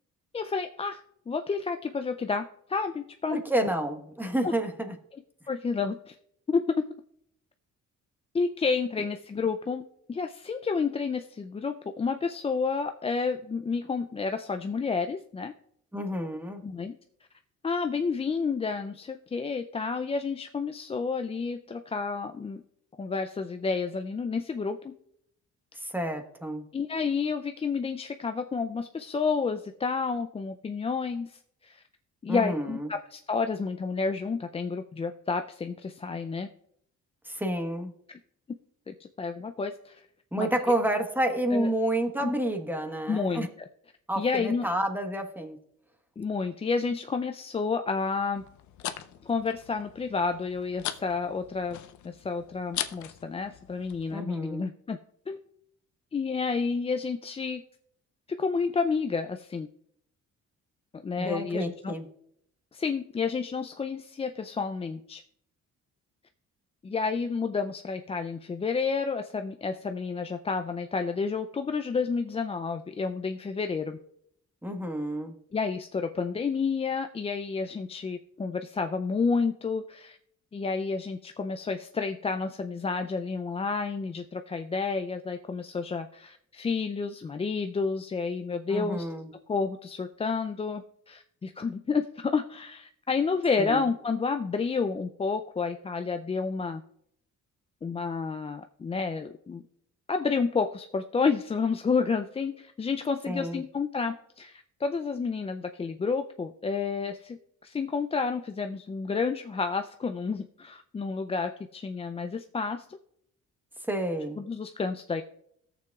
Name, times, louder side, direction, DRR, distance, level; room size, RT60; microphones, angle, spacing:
voice 1, 0.3-1.0 1.3-3.7 4.4-4.5 5.5-6.2 6.5-6.8 8.3-9.8 10.1-15.5 16.6-16.9 17.6-22.6 23.0-24.9 26.7-31.8 32.2-36.5 38.9-40.0 40.4-40.5 41.5-41.7 42.2-42.3 43.1-43.7 44.2-44.7 46.2-48.4 49.2-51.8 52.0-55.0 55.3-55.4 56.1-57.6 58.4-59.7 61.0-61.9 62.7-65.2 66.8-74.0 75.5-80.2 80.5-89.1 89.5-96.8 97.8-99.6 100.1-113.0 114.4-115.2, left 5 dB, 20° left, 6 dB, 0.4 m, -30 dB
voice 2, 3.3-4.9 15.9-16.6 25.7-26.6 32.3-32.9 37.2-37.9 40.3-43.5 44.1-45.6 54.1-54.7 61.2-62.0 74.6-75.3 88.7-89.3 93.6-93.9 103.3-103.6 113.9-114.4, right 1 dB, 5° right, 5 dB, 1.2 m, -29 dB
sound 1, 48.4-54.2, left 11 dB, 70° left, 0.6 m, -40 dB
19.0 x 6.9 x 2.3 m, 0.71 s
cardioid pair, 90°, 30 cm